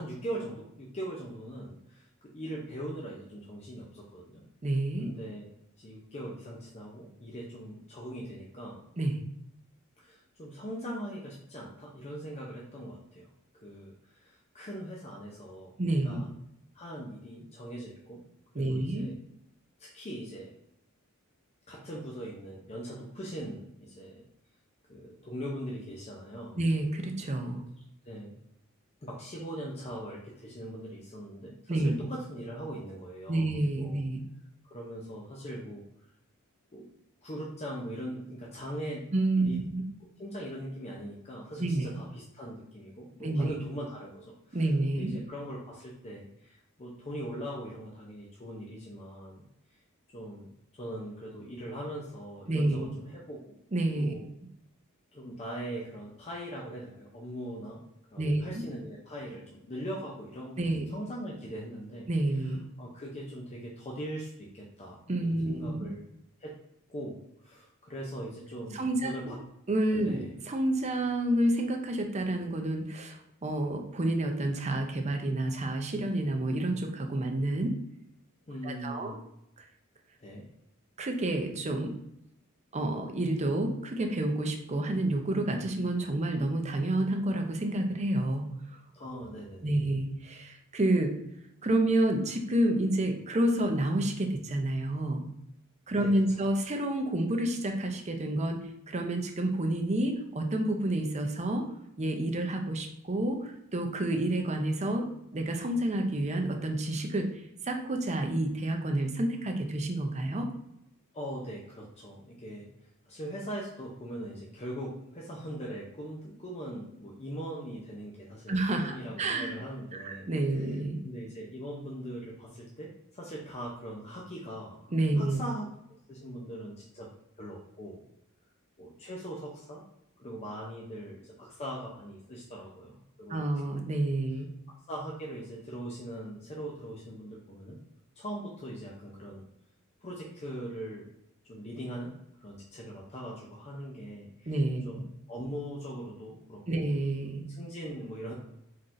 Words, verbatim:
육 개월 정도, 육 개월 정도는 그 일을 배우느라 이제 좀 정신이 없었거든요. 네. 근데 이제 육 개월 이상 지나고 일에 좀 적응이 되니까 네. 좀 '성장하기가 쉽지 않다.' 이런 생각을 했던 것 같아요. 그 큰 회사 안에서 네. 내가 하는 일이 정해져 있고 그리고 네. 이제 특히 이제 같은 부서에 있는 연차 높으신 이제 그 동료분들이 계시잖아요. 네, 그렇죠. 네. 막 십오 년 차 막 이렇게 되시는 분들이 있었는데 사실 네. 똑같은 일을 하고 있는 거예요. 네 뭐 네. 그러면서 사실 뭐 뭐 그룹장 뭐 이런 그러니까 장의 리 음. 뭐 팀장 이런 느낌이 아니니까 사실 진짜 네네. 다 비슷한 느낌이고 뭐 네네. 당연히 돈만 다른 거죠. 근데 네네. 이제 그런 걸 봤을 때 뭐 돈이 올라가고 이런 건 당연히 좋은 일이지만 좀 저는 그래도 일을 하면서 네. 이것저것 좀 해 보고 네. 또 좀 나의 그런 파이라고 해야 되나요? 업무나 그런 할 수 네. 있는 일의 파이를 좀 늘려가고 이런 좀 네. 성장을 기대했는데 네. 어 그게 좀 되게 '더딜 수도 있겠다.' 이런 음. 생각을 했고 그래서 이제 좀 오늘 막 성장을 네. 성장을 생각하셨다라는 거는 어 본인의 어떤 자아 계발이나 자아 실현이나 뭐 이런 쪽하고 맞는 보다 더 음. 네. 크게 좀 어 일도 크게 배우고 싶고 하는 욕구를 가지신 건 정말 너무 당연한 거라고 생각을 해요. 아 네네네. 네. 그 그러면 지금 인제 그래서 나오시게 됐잖아요. 네네. 그러면서 새로운 공부를 시작하시게 된 건 그러면 지금 본인이 어떤 부분에 있어서 예 일을 하고 싶고 또 그 일에 관해서 내가 성장하기 위한 어떤 지식을 쌓고자 이 대학원을 선택하게 되신 건가요? 어 네 그렇죠. 이게 사실 회사에서도 보면은 이제 결국 회사원들의 꿈 꿈은 뭐 임원이 되는 게 사실 꿈이라고 생각을 하는데 네. 근데 이제 임원분들을 봤을 때 사실 다 그런 학위가 네. 학사 학위 있으신 분들은 진짜 별로 없고 뭐 최소 석사 그리고 많이들 이제 박사가 많이 있으시더라고요. 그리고 어 특히 네. 박사 학위로 이제 들어오시는 새로 들어오시는 분들 보면은 처음부터 이제 약간 그런 프로젝트를 좀 리딩하는 그런 직책을 맡아 가지고 하는 게 네. 좀 업무적으로도 그렇고 좀 네. 승진 뭐 이런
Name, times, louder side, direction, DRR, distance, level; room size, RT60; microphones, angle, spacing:
voice 1, 0.0-2.1 2.3-4.4 5.0-5.5 5.8-8.8 10.0-13.3 13.5-16.3 16.7-18.2 18.5-19.2 19.8-20.5 21.7-24.2 24.9-26.6 28.0-28.3 29.0-34.0 34.6-36.1 36.7-36.8 37.2-39.0 39.4-39.6 40.2-49.4 50.1-53.5 53.9-54.2 55.1-57.8 58.1-60.6 60.9-62.1 62.4-66.0 66.4-66.5 66.9-69.4 70.0-70.3 78.5-79.2 80.2-80.5 88.9-89.8 95.9-96.5 111.1-112.7 113.0-120.8 121.0-125.6 126.1-127.1 127.4-128.0 128.8-129.8 130.2-133.4 134.7-137.8 138.2-139.4 140.0-141.1 141.5-142.1 142.4-144.6 144.8-145.0 145.3-146.9 147.5-148.3, equal, 30° left, -3 dB, 0.7 m, -41 dB
voice 2, 4.6-5.1 9.0-9.2 15.8-16.2 18.5-19.1 26.6-27.6 31.7-32.0 33.3-34.2 39.1-39.8 41.6-41.9 43.2-43.6 44.5-45.1 52.5-52.9 53.7-54.1 58.2-58.6 60.6-60.9 62.1-62.6 65.1-65.8 68.7-69.1 69.7-77.7 78.6-79.2 81.0-81.9 82.7-88.5 89.1-89.2 89.6-91.1 91.6-95.3 95.9-98.6 98.9-101.7 102.0-107.3 107.6-110.5 118.5-119.6 119.9-121.0 124.9-125.4 133.3-134.5 144.5-144.9 146.7-147.5, right 1 dB, 30° right, 4 dB, 0.6 m, -29 dB
4.3 x 3.9 x 2.6 m, 0.80 s
head